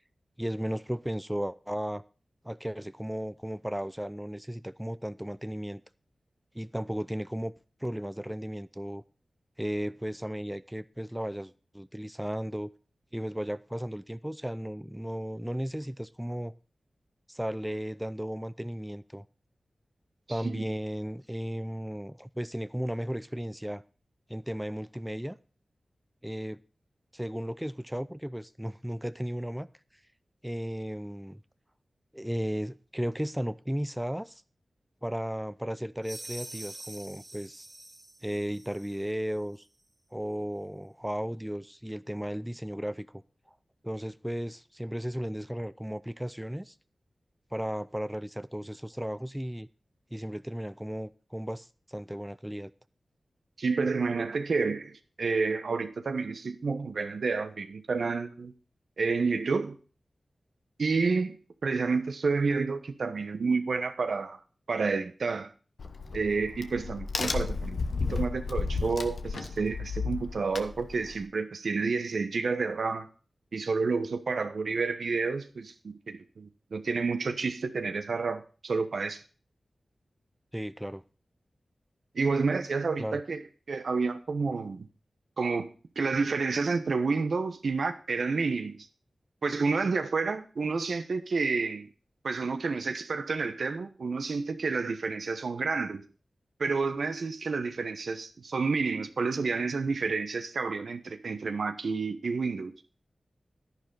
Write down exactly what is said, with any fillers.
y es menos propenso a, a quedarse como, como parado, o sea, no necesita como tanto mantenimiento y tampoco tiene como problemas de rendimiento, eh, pues a medida que pues la vayas utilizando y pues vaya pasando el tiempo, o sea, no, no, no necesitas como estarle dando mantenimiento. Sí, También em, pues tiene como una mejor experiencia en tema de multimedia, eh, según lo que he escuchado, porque pues no, nunca he tenido una Mac. em, eh, Creo que están optimizadas para, para hacer tareas creativas como pues eh, editar videos o, o audios y el tema del diseño gráfico. Entonces pues siempre se suelen descargar como aplicaciones para, para realizar todos esos trabajos y, y siempre terminan como con bastante buena calidad. sí, pues imagínate que eh, ahorita también estoy como con ganas de abrir un canal en YouTube y precisamente estoy viendo que también es muy buena para, para editar eh, y pues también como para sacar un poquito más de provecho pues este, a este computador porque siempre pues tiene dieciséis gigas de RAM y solo lo uso para jugar y ver videos, pues como que no tiene mucho chiste tener esa RAM solo para eso. Sí, claro, Y vos me decías ahorita claro. que, que había como, como que las diferencias entre Windows y Mac eran mínimas. Pues uno desde afuera, uno siente que, pues uno que no es experto en el tema, uno siente que las diferencias son grandes. Pero vos me decís que las diferencias son mínimas. ¿Cuáles serían esas diferencias que habrían entre, entre Mac y, y Windows?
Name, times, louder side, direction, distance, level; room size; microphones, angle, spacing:
voice 1, 0.4-2.0 2.4-5.8 6.5-7.5 7.8-9.0 9.6-12.7 13.1-16.5 17.3-19.3 20.3-23.8 24.3-25.4 26.2-26.6 27.1-29.7 30.4-31.4 32.1-34.4 35.0-37.7 38.2-39.7 40.1-43.2 43.8-46.8 47.5-49.7 50.1-52.7 80.5-81.0 83.0-83.2, equal, 5° right, 0.5 m, -35 dB
sound 1, 36.0-39.0, right 1 dB, 30° right, 2.4 m, -45 dB
voice 2, 53.6-58.5 59.0-59.8 60.8-61.4 61.6-64.4 64.7-65.5 66.1-67.8 68.1-73.1 73.5-79.2 82.1-83.4 83.7-84.9 85.4-85.7 86.0-88.9 89.4-91.9 92.2-96.0 96.6-102.7, right 4 dB, 80° right, 1.1 m, -30 dB
Crack, 65.8-71.2, left 4 dB, 80° left, 1.0 m, -33 dB
11.0 x 10.5 x 3.9 m
cardioid pair, 50°, 0 cm